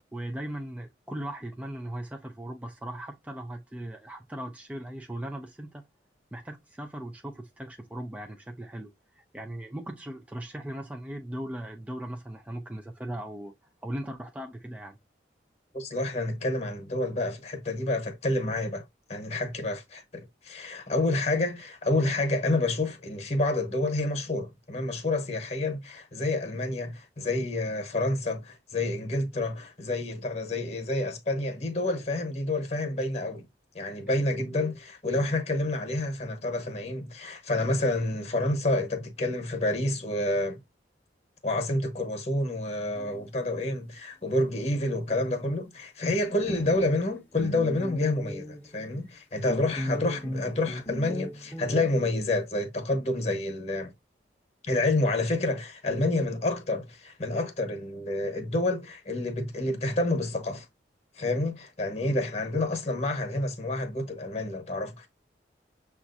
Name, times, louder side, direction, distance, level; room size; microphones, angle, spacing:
voice 1, 0.1-5.8 6.3-13.5 13.8-15.0, right 1 dB, 10° right, 0.3 m, -38 dB
voice 2, 15.7-18.8 19.1-33.5 33.7-40.6 41.4-53.9 54.6-60.7 61.2-65.1, left 2 dB, 35° left, 1.0 m, -29 dB
sound 1, 42.9-43.3 46.2-46.3 46.4-48.8 49.5-52.4, equal, 10° left, 0.8 m, -38 dB
7.0 x 2.4 x 2.6 m
head